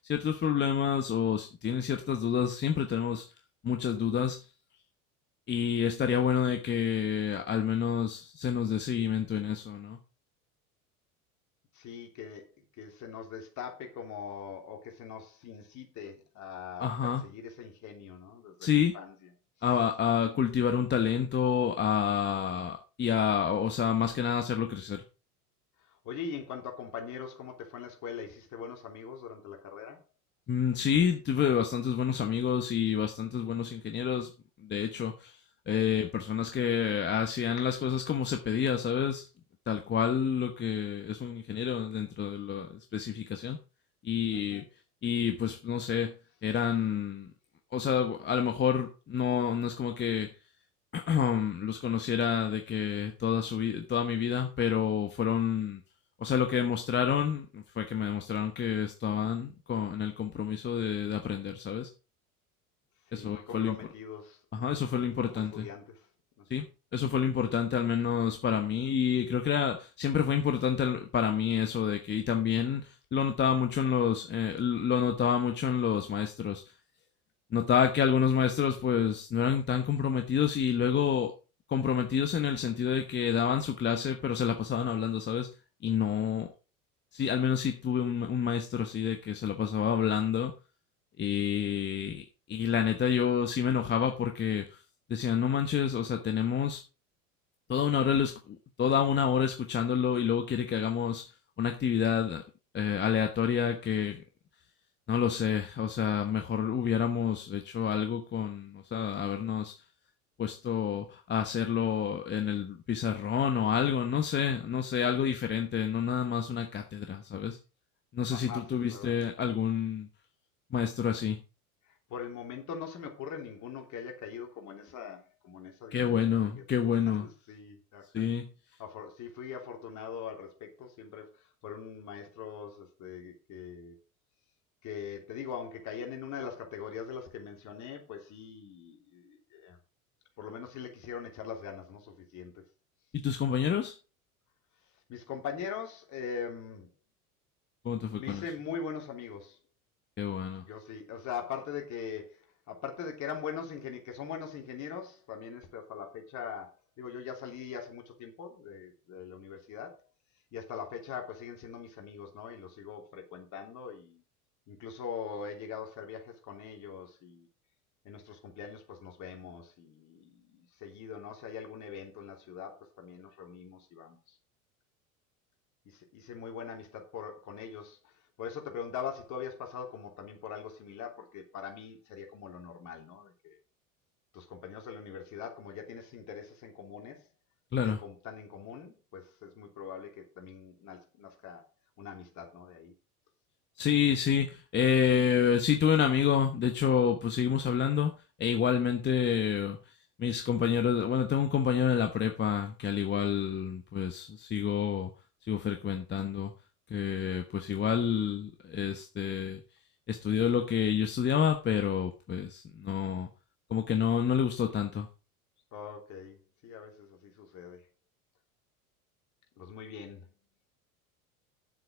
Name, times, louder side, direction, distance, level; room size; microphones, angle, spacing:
voice 1, 0.0-3.2 3.6-4.4 5.5-10.0 16.8-17.2 18.6-18.9 19.6-25.0 30.5-34.3 34.6-35.4 35.7-39.3 39.7-43.6 44.0-44.6 45.0-46.1 46.4-47.3 47.7-50.3 50.9-55.8 56.2-61.9 63.1-63.8 64.5-65.7 66.5-66.7 66.9-76.6 77.5-81.3 81.7-85.5 85.8-86.5 87.1-90.5 91.2-94.8 95.1-96.8 97.7-101.2 101.6-102.4 102.7-104.2 105.1-109.7 110.4-117.6 118.1-120.1 120.7-121.4 125.9-127.3 128.1-128.5 143.1-143.9 147.8-148.4 150.2-150.6 187.7-188.0 193.8-198.1 198.4-205.1 205.4-206.5 206.9-209.6 210.1-213.3 213.7-215.1, left 8 dB, 25° left, 1.1 m, -28 dB
voice 2, 11.7-12.5 12.8-19.1 26.0-30.0 44.3-44.7 63.1-64.7 64.9-66.1 66.4-66.7 118.3-119.2 122.1-126.2 126.5-126.6 127.2-128.3 128.8-131.3 131.6-133.9 134.8-139.8 140.4-142.6 145.1-146.9 148.1-149.6 150.6-152.4 152.7-156.7 157.0-160.0 160.5-164.2 164.7-167.5 168.0-174.3 175.8-178.1 178.4-183.6 184.3-187.2 187.8-191.6 192.0-192.9 215.7-217.9 219.6-220.3, left 7 dB, 40° left, 3.3 m, -42 dB
9.9 x 7.6 x 4.9 m
figure-of-eight pair, 80°, 44 cm